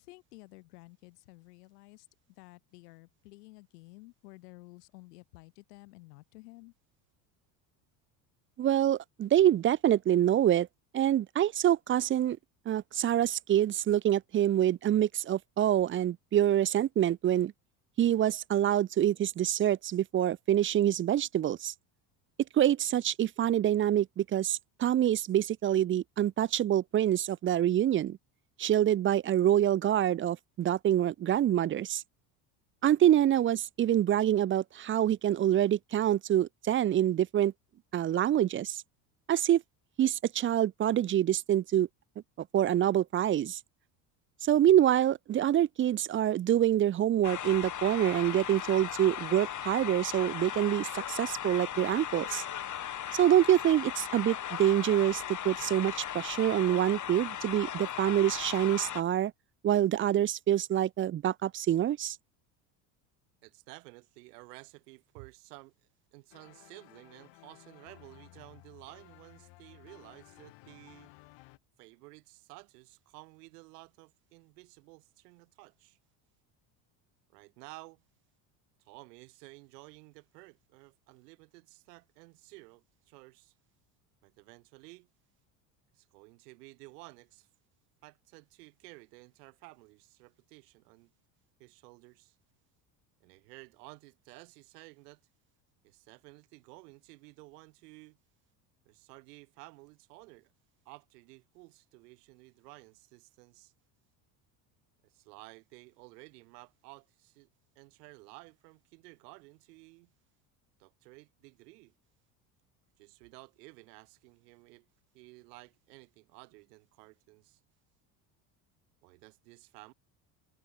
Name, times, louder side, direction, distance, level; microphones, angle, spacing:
voice 1, 0.0-2.1 2.4-6.7, left 22 dB, 85° left, 3.1 m, -52 dB
voice 2, 8.6-10.7 10.9-12.4 12.7-17.5 18.0-21.7 22.5-28.2 28.6-32.0 32.8-37.5 37.9-38.8 39.3-39.6 40.0-41.9 42.4-43.6 44.4-52.4 53.1-59.3 59.6-62.2, right 11 dB, 25° right, 0.5 m, -26 dB
sound 1, 47.2-59.0, left 10 dB, 40° left, 2.5 m, -38 dB
voice 3, 63.4-65.7 66.1-71.1 71.8-76.0 77.3-78.0 78.8-83.5 84.2-85.1 85.9-87.5 88.0-91.1 91.6-92.4 93.2-95.2 95.8-98.2 98.9-100.5 100.9-103.7 105.0-107.5 107.8-110.1 110.8-111.9 113.0-114.9 115.1-117.6 119.0-119.9, right 25 dB, 85° right, 5.3 m, -53 dB
sound 2, 66.3-71.6, left 22 dB, 65° left, 7.8 m, -56 dB
supercardioid pair, 100°, 46 cm